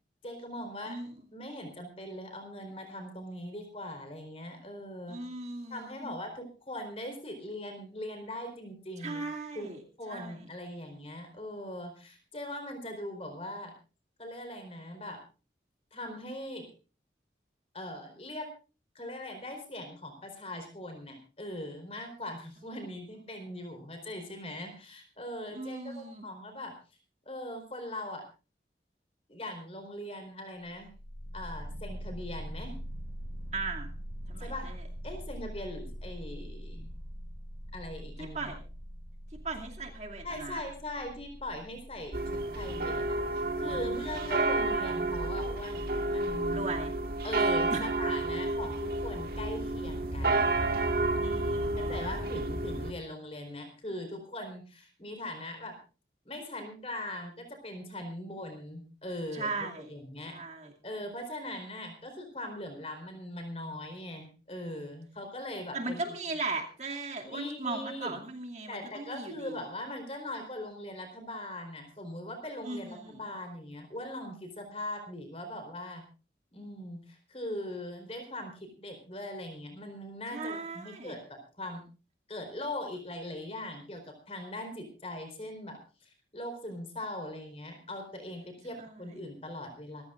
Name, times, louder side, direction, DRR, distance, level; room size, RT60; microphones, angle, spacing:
voice 1, 0.2-1.0 1.3-5.2 5.7-9.2 9.5-9.7 10.0-13.7 14.2-15.2 15.9-16.7 17.7-18.5 18.9-26.8 27.3-28.2 29.3-30.9 31.3-32.7 34.4-34.7 35.0-36.9 37.7-38.5 40.2-46.7 47.2-50.5 51.7-55.8 56.2-60.4 60.8-66.0 67.2-68.2 68.7-76.0 76.5-81.8 82.3-84.0 84.3-90.0, left 1 dB, 35° left, 5 dB, 4.3 m, -40 dB
voice 2, 5.1-6.1 9.0-9.8 10.1-10.4 25.5-26.3 33.5-33.9 34.3-34.8 38.2-38.5 39.4-40.6 43.8-44.0 46.5-46.9 47.7-47.9 51.2-52.2 59.3-59.9 60.3-60.7 65.7-69.6 72.6-73.3 80.3-81.1 88.8-89.0, right 3 dB, 40° right, 2 dB, 2.5 m, -38 dB
sound 1, 30.7-44.1, equal, 70° left, 6.2 m, -43 dB
sound 2, 42.1-52.9, right 2 dB, 55° right, 1.9 m, -30 dB
26.5 x 15.0 x 2.5 m, 0.34 s
head